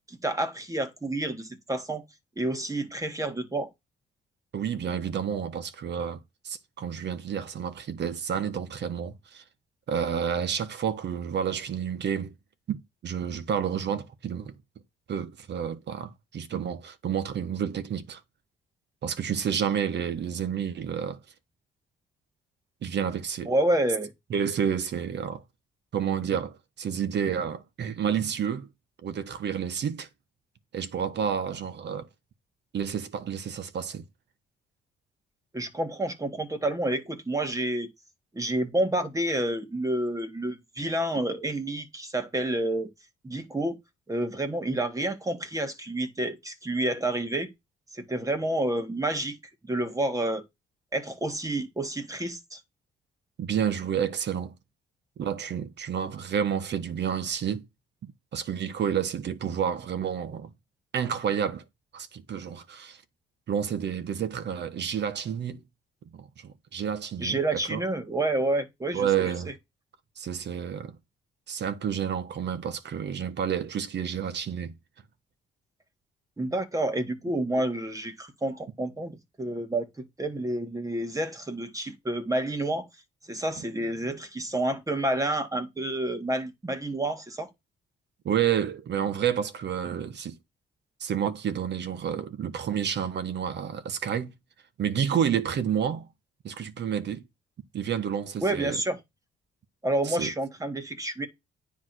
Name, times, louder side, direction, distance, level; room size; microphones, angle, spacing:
voice 1, 0.1-2.0 2.4-3.7 23.5-24.1 35.5-37.9 38.3-42.9 43.2-43.8 44.1-47.5 47.9-49.4 49.7-50.4 50.9-52.6 67.2-69.1 76.4-79.9 80.2-82.9 83.3-87.5 98.4-99.0 99.8-101.3, right 1 dB, 15° right, 2.1 m, -29 dB
voice 2, 4.5-9.4 9.9-12.3 12.7-14.5 15.1-18.2 19.0-21.2 22.8-23.5 24.3-25.4 25.9-28.7 29.0-30.1 30.7-32.1 32.7-34.0 53.4-54.5 55.2-57.6 58.3-60.5 60.9-61.6 61.9-63.0 63.5-65.6 66.1-67.4 67.7-67.8 68.9-69.5 70.2-70.9 71.5-74.7 88.2-90.4 91.0-94.3 94.8-96.1 96.4-97.3 97.7-98.8 100.0-100.3, right 8 dB, 60° right, 1.5 m, -30 dB
10.0 x 3.7 x 6.2 m
cardioid pair, 90°, 20 cm